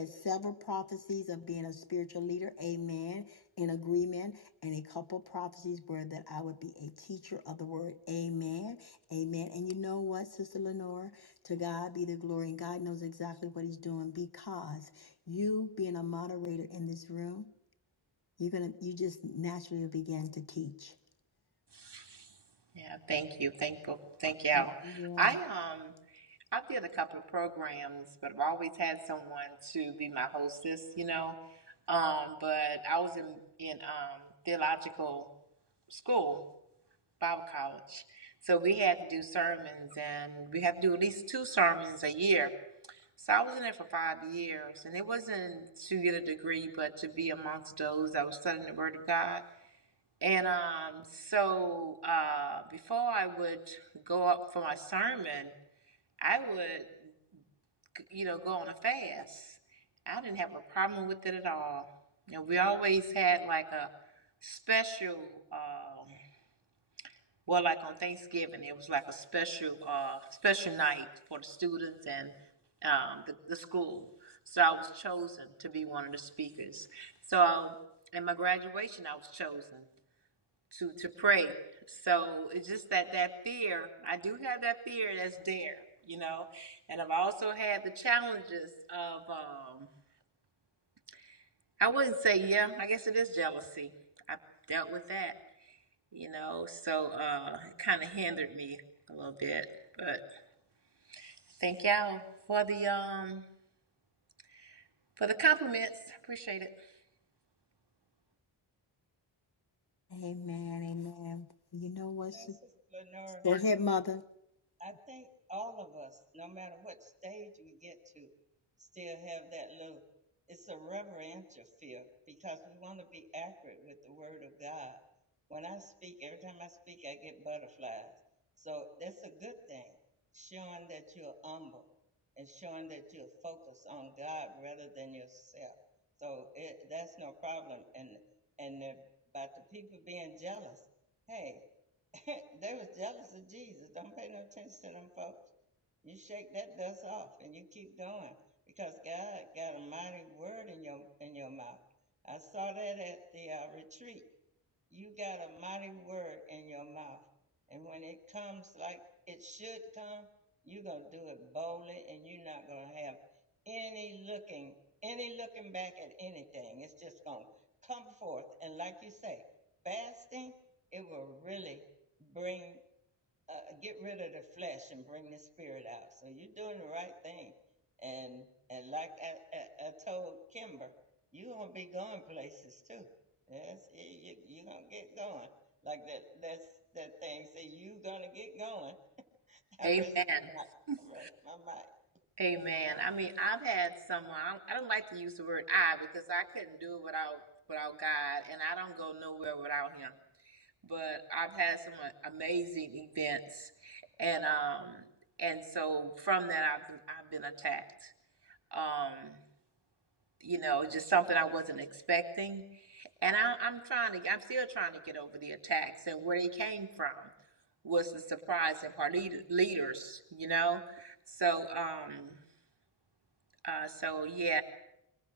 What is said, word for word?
several prophecies of being a spiritual leader, amen, in agreement, and a couple prophecies were that I would be a teacher of the word, amen, amen. And you know what, Sister Lenore, to God be the glory, and God knows exactly what he's doing, because you being a moderator in this room, you're gonna, you just naturally begin to teach. Yeah, thank you, thankful, thank y'all. Yeah. I um. I did a couple of programs, but I've always had someone to be my hostess, you know. Um, but I was in, in um, theological school, Bible college. So we had to do sermons, and we had to do at least two sermons a year. So I was in there for five years, and it wasn't to get a degree, but to be amongst those that were studying the Word of God. And um, so uh, before I would go up for my sermon, I would, you know, go on a fast. I didn't have a problem with it at all. You know, we always had like a special, um, well, like on Thanksgiving, it was like a special, uh, special night for the students and um, the, the school. So I was chosen to be one of the speakers. So um, in my graduation, I was chosen to to pray. So it's just that that fear. I do have that fear that's there. You know, and I've also had the challenges of, um, I wouldn't say, yeah, I guess it is jealousy. I've dealt with that, you know, so uh, it kind of hindered me a little bit, but thank y'all for the, um, for the compliments. I appreciate it. Amen, amen. You know what? Go ahead, Mother. I think all of us, no matter what stage we get to, still have that little, it's a reverential fear, because we want to be accurate with the word of God. When I speak, every time I speak, I get butterflies. So that's a good thing, showing that you're humble and showing that you're focused on God rather than yourself. So it, that's no problem. And, and the, about the people being jealous, hey, they was jealous of Jesus. Don't pay no attention to them folks. You shake that dust off and you keep going, because God got a mighty word in your in your mouth. I saw that at the uh, retreat. You got a mighty word in your mouth, and when it comes like it should come, you're gonna do it boldly, and you're not gonna have any looking any looking back at anything. It's just gonna come forth, and like you say, fasting, it will really bring, uh, get rid of the flesh and bring the spirit out. So you're doing the right thing. And and like I, I, I told Kimber, you're going to be going places too. Yes, you, you're going to get going. Like that that's, that thing say, you're going to get going. Amen. My mic. Amen. I mean, I've had someone, I don't like to use the word I, because I couldn't do it without, without God, and I don't go nowhere without him. But I've had some amazing events, and um, and so from that I've been, I've been attacked. Um, you know, just something I wasn't expecting, and I, I'm trying to, I'm still trying to get over the attacks, and where they came from was the surprising part. Leaders, you know, so um, uh, so yeah.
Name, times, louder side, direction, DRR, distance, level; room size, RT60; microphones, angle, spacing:
voice 1, 0.0-3.3 3.6-8.8 9.1-11.1 11.4-14.9 15.3-17.4 18.4-20.9 24.6-24.7 25.0-25.2 110.1-111.5 111.7-112.4 113.4-114.2, left 6 dB, 50° left, 12 dB, 1.6 m, -36 dB
voice 2, 21.7-22.3 22.7-26.3 26.5-31.3 31.9-35.3 35.9-36.4 37.2-42.5 43.2-49.4 50.2-55.5 56.2-57.4 57.9-59.5 60.1-61.9 62.3-63.9 64.4-66.2 67.0-67.1 67.5-72.3 72.8-77.8 78.1-79.9 80.7-81.6 81.9-89.9 91.1-91.4 91.8-93.9 94.3-94.4 94.7-95.3 96.1-98.8 99.1-99.7 100.0-100.4 101.1-103.4 104.6-104.8 105.2-106.7 189.8-190.4 190.9-191.3 192.4-197.4 197.7-200.1 200.8-205.1 205.4-208.1 208.7-209.4 210.4-217.3 217.8-222.4 223.6-224.6, right 4 dB, 55° right, 5 dB, 4.0 m, -33 dB
voice 3, 112.3-113.5 114.8-118.3 118.8-120.0 120.5-125.0 125.5-128.1 128.6-130.0 130.3-131.8 132.4-135.7 136.2-138.2 138.6-139.0 139.3-140.8 141.3-141.6 142.1-145.4 146.0-148.4 148.8-151.8 152.2-154.2 154.9-157.2 157.7-159.0 159.3-160.3 160.6-163.2 163.7-164.7 165.0-167.5 167.8-169.4 169.8-170.5 170.9-171.8 172.2-172.8 173.5-177.5 178.0-180.9 181.3-183.1 183.5-185.5 185.8-186.7 186.9-189.0 189.5-190.7 191.0-191.9, right 1 dB, 15° right, 5 dB, 7.4 m, -46 dB
29.5 x 27.5 x 6.6 m, 0.80 s
cardioid pair, 50°, 48 cm